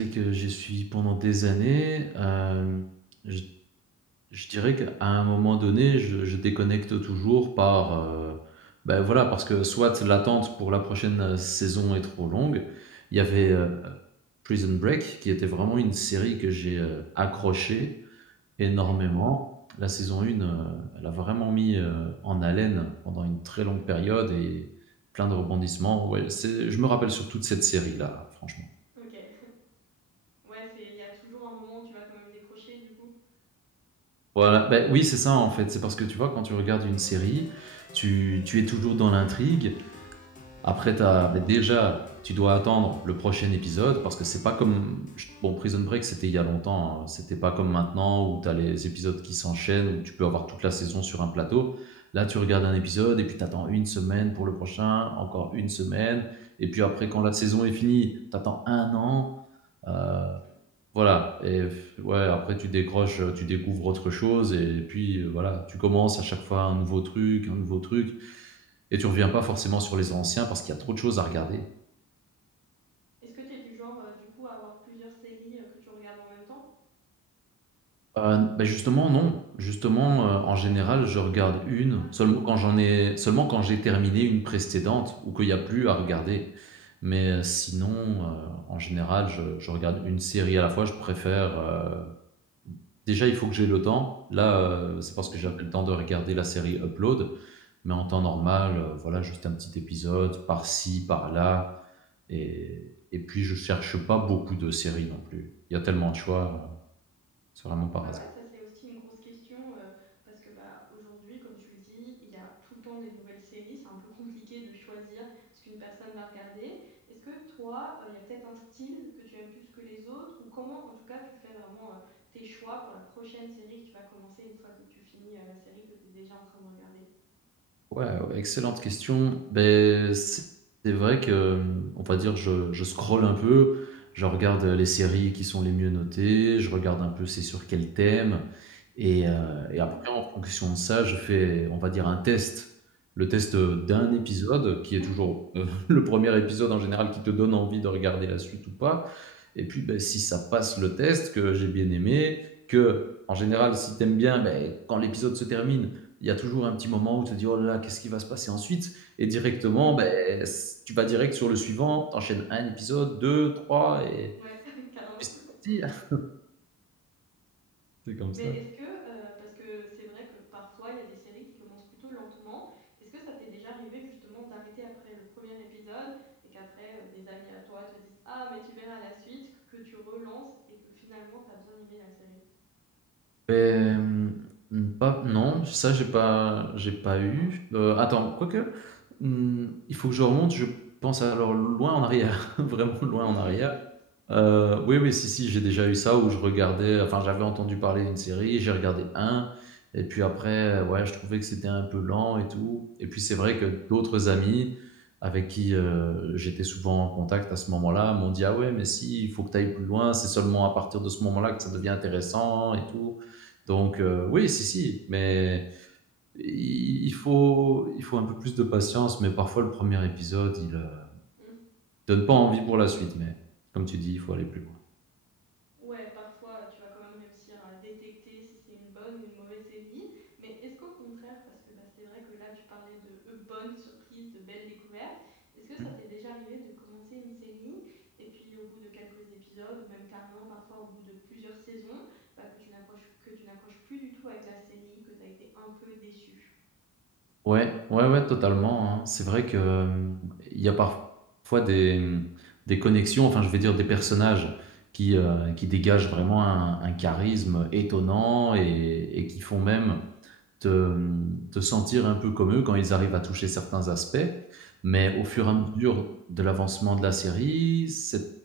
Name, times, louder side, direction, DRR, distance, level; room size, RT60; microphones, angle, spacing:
voice 1, 0.0-2.9 3.2-3.4 4.3-13.9 14.5-17.9 18.6-19.4 19.8-24.6 25.1-28.6 34.4-39.9 40.6-56.3 56.6-59.3 59.8-60.4 60.9-68.6 68.9-71.6 78.1-92.1 92.7-92.8 93.1-101.6 102.3-106.7 107.6-108.0 128.0-130.4 130.8-142.6 143.2-152.3 152.7-153.0 153.3-155.9 156.2-164.3 165.6-166.2 168.1-168.5 183.5-184.4 184.7-190.7 191.0-193.7 194.3-204.7 205.2-215.6 216.3-221.1 222.1-223.3 223.7-224.7 247.4-250.9 251.5-252.2 252.7-260.4 260.6-268.3, right 6 dB, 45° right, 7 dB, 0.4 m, -26 dB
voice 2, 28.9-29.5 30.4-33.1 40.6-40.9 56.8-57.0 60.4-60.5 73.2-76.6 82.0-82.1 86.0-86.1 95.1-95.4 107.9-127.0 139.7-140.0 144.0-144.2 145.0-145.1 159.7-159.9 164.4-165.9 168.3-179.4 179.7-182.4 187.3-187.5 193.2-193.8 203.4-203.6 221.4-221.6 225.8-246.5 255.8-256.0 265.2-265.4, right 2 dB, 90° right, -3 dB, 1.5 m, -46 dB
sound 1, 36.9-45.5, left 2 dB, 25° left, 0.5 m, -48 dB
3.6 x 3.3 x 3.4 m, 0.76 s
wide cardioid pair, 165°, 31 cm